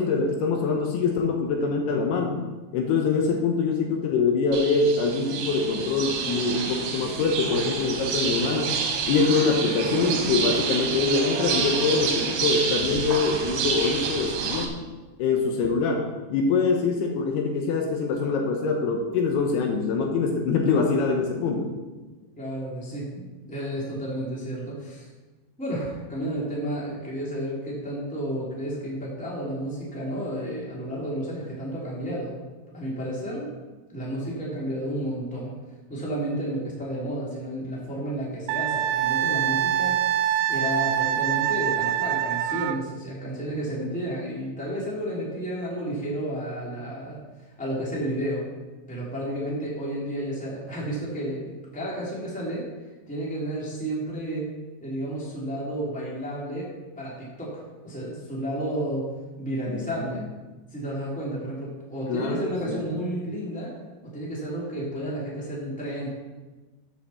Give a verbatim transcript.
de la que estamos hablando sigue estando completamente a la mano. Entonces, en ese punto yo sí creo que debería haber algún tipo de control un poquito más fuerte, por ejemplo, en el caso de mi hermana. Ella tiene una aplicación que básicamente ella entra y ve todo lo que está viendo en su celular. Y puede decirse, porque hay gente que dice, ah, es que es invasión de la privacidad, pero tienes once años, o sea, no tienes que tener privacidad en ese punto. Claro que sí, es totalmente cierto. Bueno, cambiando de tema, quería saber qué tanto crees que ha impactado la música, ¿no? Eh, a lo largo de los años, qué tanto ha cambiado. A mi parecer, la música ha cambiado un montón. No solamente en lo que está de moda, sino en la forma en la que se hace. Porque antes la música era prácticamente tal cual, canciones, o sea, canciones que se metían y tal vez algo le metían algo ligero a, la, a lo que es el video. Pero prácticamente hoy en día ya se ha visto que cada canción que sale tiene que tener siempre, eh, digamos, su lado bailable para TikTok, o sea, su lado viralizable, si te das cuenta, por ejemplo, o tiene que ser una canción muy linda, o tiene que ser algo que pueda la gente hacer un tren.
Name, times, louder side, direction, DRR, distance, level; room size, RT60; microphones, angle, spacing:
voice 1, 0.0-2.4 2.7-8.7 9.0-14.7 15.2-21.7 59.7-59.8 60.1-60.2 62.1-62.8, left 4 dB, 75° left, 2 dB, 2.8 m, -24 dB
sound 1, 4.5-14.7, right 5 dB, 75° right, 3.1 m, -28 dB
voice 2, 22.4-25.1 25.6-32.4 32.7-33.5 33.9-35.6 35.9-40.0 40.5-47.2 47.5-48.5 48.9-52.6 53.1-54.5 54.8-56.7 57.0-59.1 59.4-60.3 60.7-63.7 64.0-66.1, right 1 dB, ahead, -6 dB, 2.2 m, -31 dB
Wind instrument woodwind instrument, 38.5-42.8, right 11 dB, 90° right, 2.8 m, -25 dB
13.0 x 8.0 x 4.3 m, 1.2 s
omnidirectional pair, 5.0 m